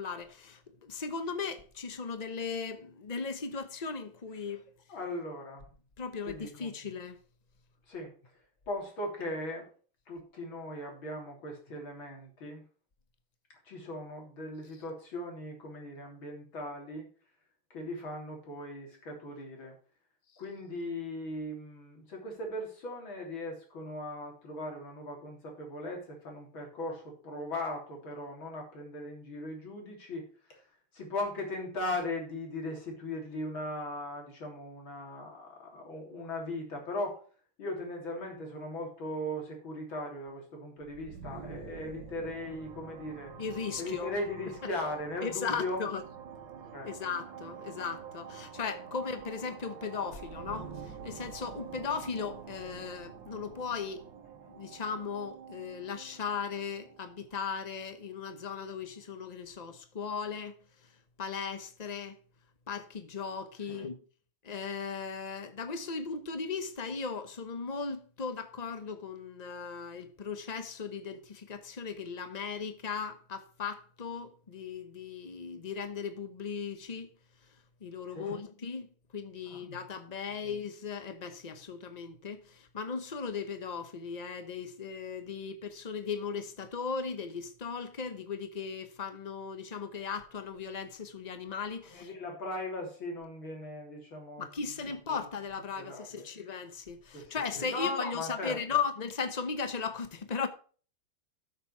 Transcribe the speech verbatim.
Secondo me ci sono delle, delle situazioni in cui allora, proprio è dico, difficile. Sì, posto che tutti noi abbiamo questi elementi, ci sono delle situazioni, come dire, ambientali che li fanno poi scaturire. Quindi se queste persone riescono a trovare una nuova consapevolezza e fanno un percorso provato, però non a prendere in giro i giudici, si può anche tentare di, di restituirgli una, diciamo, una, una vita, però io tendenzialmente sono molto securitario da questo punto di vista e, e eviterei, come dire, il rischio. Eviterei di rischiare nel esatto. dubbio. Eh. Esatto, esatto. Cioè, come per esempio un pedofilo, no? Nel senso, un pedofilo eh, non lo puoi, diciamo, eh, lasciare abitare in una zona dove ci sono, che ne so, scuole, palestre, parchi giochi. Eh, da questo punto di vista io sono molto d'accordo con eh, il processo di identificazione che l'America ha fatto di, di, di rendere pubblici i loro volti, quindi database, e eh beh sì, assolutamente, ma non solo dei pedofili, eh, dei, eh, di persone, dei molestatori, degli stalker, di quelli che fanno, diciamo, che attuano violenze sugli animali. E la privacy non viene, diciamo... Ma chi se ne importa della privacy, se ci pensi? Cioè, se io voglio sapere, no, nel senso, mica ce l'ho con te, però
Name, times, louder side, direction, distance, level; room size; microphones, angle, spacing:
voice 1, 0.0-4.6 6.0-7.2 43.4-44.1 45.2-46.0 46.8-54.0 54.5-60.5 61.2-62.2 62.7-64.0 64.4-77.1 77.8-78.9 79.1-92.1 94.4-100.5, left 5 dB, 35° left, 0.6 m, -37 dB
voice 2, 4.9-5.6 6.2-6.7 7.9-8.1 8.7-9.7 10.1-12.6 13.7-17.1 17.7-19.7 20.4-30.2 30.5-30.6 30.9-37.2 37.6-43.3 43.8-45.9 46.7-46.9 63.7-63.9 78.1-78.3 79.5-79.6 80.3-80.4 91.9-94.5 95.1-95.2 95.7-96.5 97.1-97.3 97.6-98.6, left 1 dB, 70° left, 4.0 m, -38 dB
sound 1, 40.8-58.5, right 7 dB, 70° right, 1.8 m, -47 dB
12.5 x 6.8 x 4.6 m
omnidirectional pair, 2.2 m